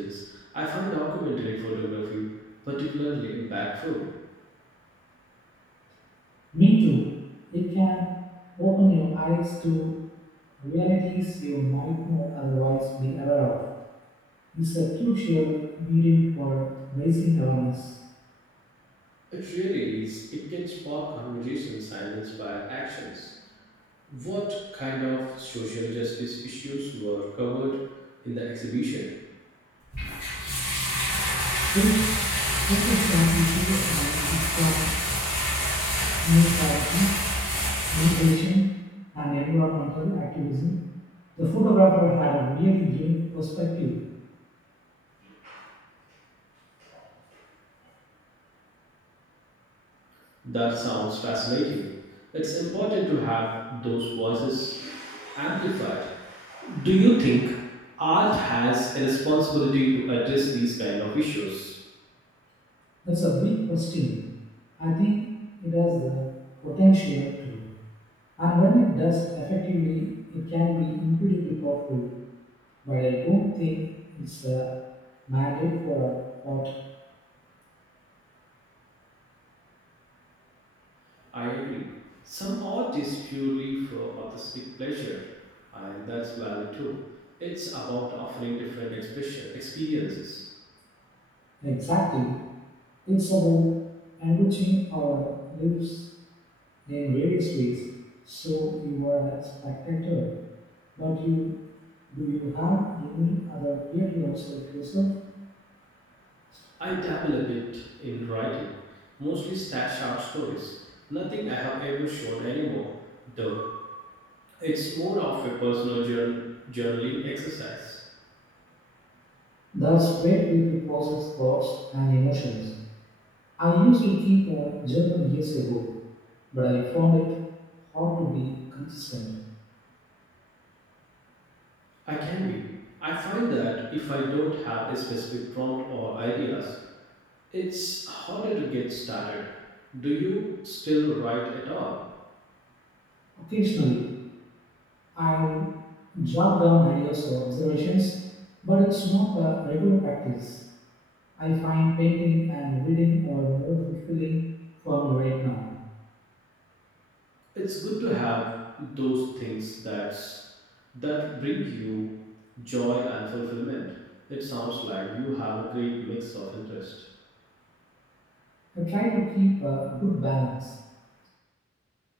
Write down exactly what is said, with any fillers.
I find documentary photography particularly impactful. Me too. It can open your eyes to realities you might not otherwise be aware of. It's a crucial medium for raising awareness. It really is. It can spark conversations and inspire actions. What kind of social justice issues were covered in the exhibition? It focuses on issues from inequality, migration, and environmental activism. The photographer had a really unique perspective. That sounds fascinating. It's important to have those voices amplified. Do you think art has a responsibility to address these kind of issues? That's a big question. I think it has the potential to, and when it does effectively, it can be incredibly powerful. But I don't think it's a mandate for art. I agree. Some art is purely for artistic pleasure, and that's valid too. It's about offering different expression experiences. Exactly. It's about enriching our lives in various ways. So you are a spectator, but you do you have any other creative outside yourself? I dabble a bit in writing, mostly stat short stories. Nothing I have ever shown anymore, though. It's more of a personal journal- journaling exercise. That's great way to process thoughts and emotions. I used to keep a journal years ago, but I found it hard to be consistent. I can be. I find that if I don't have a specific prompt or ideas, it's harder to get started. Do you still write at all? Occasionally, I jot down ideas or observations, but it's not a regular practice. I find painting and reading are more fulfilling for me right now. It's good to have those things that's that bring you joy and fulfillment. It sounds like you have a great mix of interest. I try to keep a good balance.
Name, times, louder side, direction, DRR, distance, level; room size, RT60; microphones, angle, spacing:
voice 1, 0.0-2.3 2.6-4.1 19.3-23.3 24.1-27.9 28.2-29.2 45.2-45.7 46.8-46.9 47.3-47.4 50.4-51.9 52.3-61.8 81.3-82.0 82.2-85.3 85.7-87.1 87.4-90.4 106.8-108.7 109.2-110.7 111.1-113.0 113.4-114.1 114.6-118.0 132.1-132.7 133.0-136.8 137.5-139.5 139.9-142.0 157.5-160.4 160.9-162.2 162.6-163.9 164.3-166.9, right 1 dB, 40° right, -7 dB, 0.6 m, -29 dB
voice 2, 6.5-7.1 7.5-8.1 8.6-9.9 10.6-13.6 14.5-17.9 31.7-32.0 32.7-34.9 36.2-37.2 37.9-38.7 39.1-40.8 41.4-44.0 63.0-64.3 64.8-65.3 65.6-66.3 66.6-67.7 68.4-72.1 72.8-73.9 74.1-74.7 75.3-76.7 91.6-92.4 93.1-93.7 94.2-96.0 96.9-97.8 98.3-100.3 101.0-101.5 102.1-105.1 119.7-122.7 123.6-125.9 126.5-127.3 127.9-129.3 143.5-144.0 145.1-145.7 146.1-148.1 148.6-150.6 151.4-154.4 154.8-155.7 168.7-170.7, equal, 20° left, -12 dB, 1.1 m, -24 dB
sound 1, 29.9-38.3, equal, 45° left, 1.3 m, -27 dB
2.5 x 2.4 x 2.8 m, 1.2 s
head